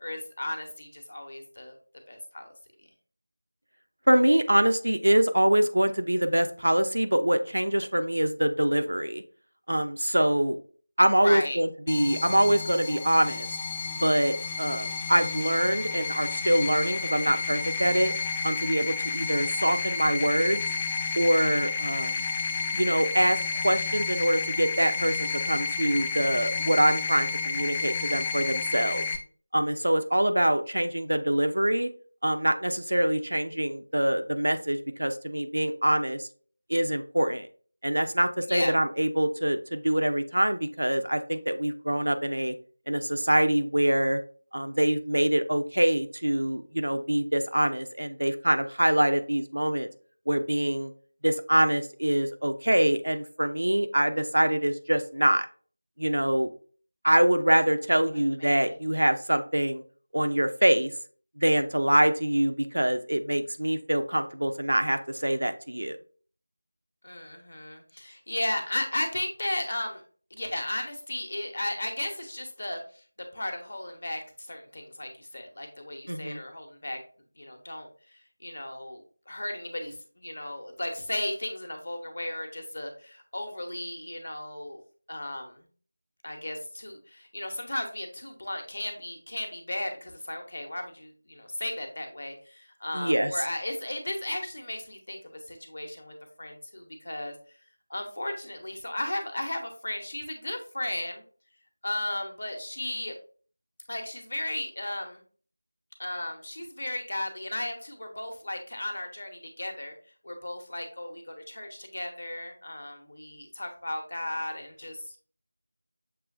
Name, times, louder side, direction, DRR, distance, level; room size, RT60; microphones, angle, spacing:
voice 1, 0.0-1.7 2.1-2.5 11.2-11.6 38.5-38.7 58.1-58.7 67.0-70.0 70.3-74.2 74.5-77.0 77.4-77.9 78.4-84.8 85.1-85.6 86.2-97.3 97.9-101.2 101.8-103.1 103.9-105.2 106.0-109.9 110.2-115.2, left 1 dB, 55° left, 4 dB, 1.1 m, -35 dB
voice 2, 4.1-9.2 9.7-10.6 11.0-13.6 14.0-18.1 18.4-20.6 21.1-22.3 22.7-29.1 29.5-31.9 32.2-36.3 36.7-37.5 37.8-42.5 42.9-44.2 44.5-49.9 50.3-50.9 51.2-55.5 56.0-56.5 57.0-59.8 60.1-60.9 61.4-66.0 76.1-76.4 92.9-93.3, right 1 dB, 75° right, 8 dB, 0.6 m, -25 dB
sound 1, 11.9-29.2, left 5 dB, 15° left, 0.3 m, -31 dB
6.7 x 3.0 x 2.6 m, 0.42 s
figure-of-eight pair, 170°, 0 cm